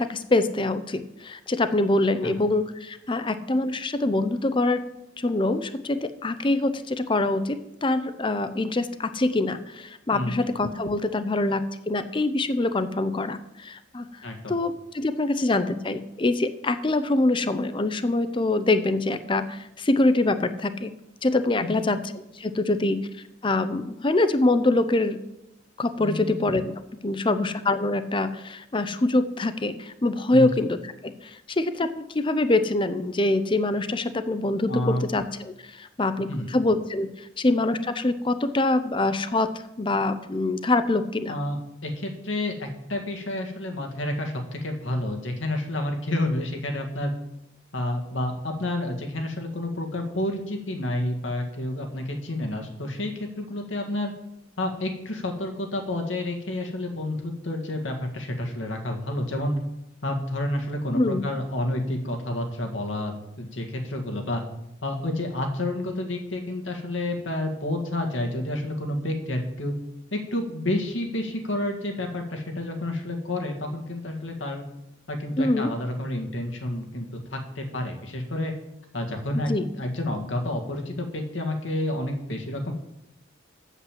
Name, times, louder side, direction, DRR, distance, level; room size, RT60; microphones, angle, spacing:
voice 1, 0.0-4.8 5.2-14.1 14.5-20.9 21.2-23.0 23.4-25.2 25.8-26.7 27.0-30.8 31.0-39.5 39.8-41.4 60.9-61.3 75.4-75.7 79.5-79.7, left 2 dB, 25° left, 11 dB, 0.6 m, -24 dB
voice 2, 14.2-14.6 21.6-21.9 26.0-26.4 30.3-30.5 34.7-35.1 36.3-36.5 41.3-47.1 47.7-54.1 54.6-59.6 60.0-64.4 64.8-69.7 70.1-74.6 75.1-78.5 78.9-79.5 79.8-82.7, left 1 dB, 85° left, 2 dB, 2.0 m, -29 dB
8.1 x 7.3 x 7.7 m, 0.86 s
head